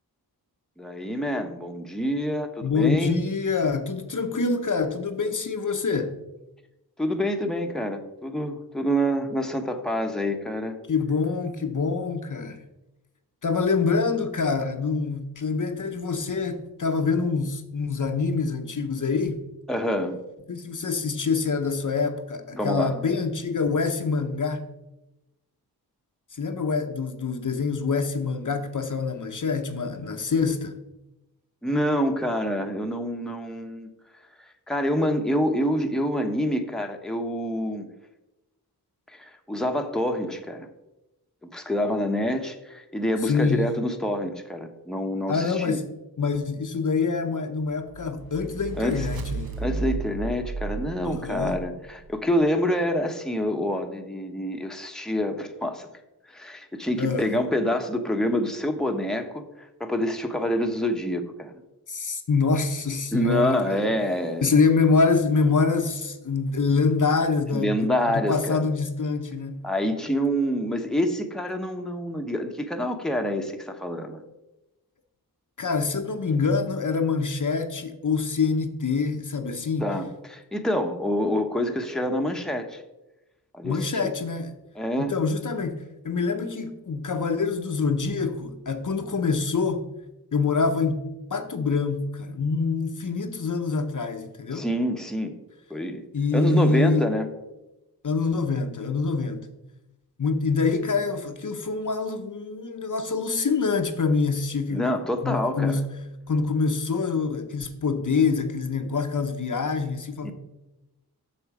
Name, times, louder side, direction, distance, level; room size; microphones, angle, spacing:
voice 1, 0.8-3.2 7.0-10.8 19.7-20.2 22.5-23.0 31.6-33.9 34.4-37.9 39.1-40.7 41.5-45.8 48.8-49.1 49.6-55.9 56.3-61.6 63.1-64.5 67.5-68.7 69.6-74.2 79.8-82.8 83.5-84.1 84.8-85.1 94.5-95.4 95.7-96.0 96.3-97.3 104.7-105.8 110.2-110.3, equal, ahead, 1.0 m, -27 dB
voice 2, 2.6-6.1 10.9-12.6 13.4-19.4 20.5-24.7 26.3-30.8 43.2-43.7 45.3-45.8 46.2-49.6 51.0-51.6 57.0-57.3 61.9-63.9 64.4-69.6 75.6-79.9 83.6-84.6 85.0-89.8 90.3-94.7 96.1-97.1 98.0-99.5 100.2-104.8 105.2-105.8 106.3-110.3, left 4 dB, 50° left, 0.8 m, -25 dB
sound 1, 47.9-52.1, right 3 dB, 65° right, 0.8 m, -33 dB
6.9 x 6.5 x 4.8 m
wide cardioid pair, 55°, 39 cm